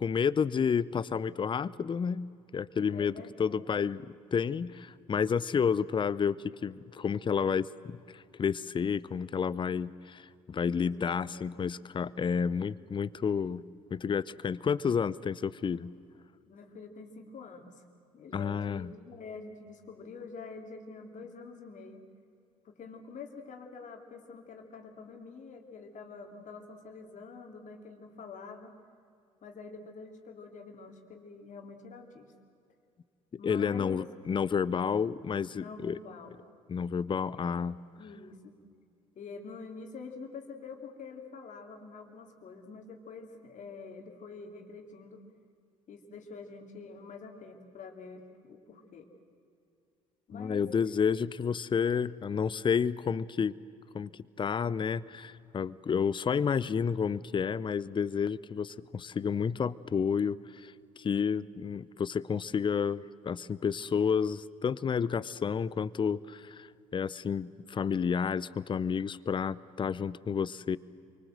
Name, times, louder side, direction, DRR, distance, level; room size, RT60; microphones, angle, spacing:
voice 1, 0.0-6.4 6.6-13.6 13.9-15.9 18.3-18.9 33.4-36.0 36.7-37.8 50.3-53.5 53.9-54.1 54.4-70.8, left 6 dB, 30° left, 19 dB, 0.7 m, -30 dB
voice 2, 2.9-3.6 10.7-11.7 16.5-17.8 18.1-22.0 22.6-28.7 29.4-32.3 33.4-34.0 35.5-36.3 37.2-37.5 38.0-38.6 39.1-45.2 45.9-49.1 50.3-50.7, left 4 dB, 45° left, 3 dB, 3.2 m, -46 dB
28.0 x 24.5 x 7.9 m, 2.4 s
figure-of-eight pair, 55°, 17 cm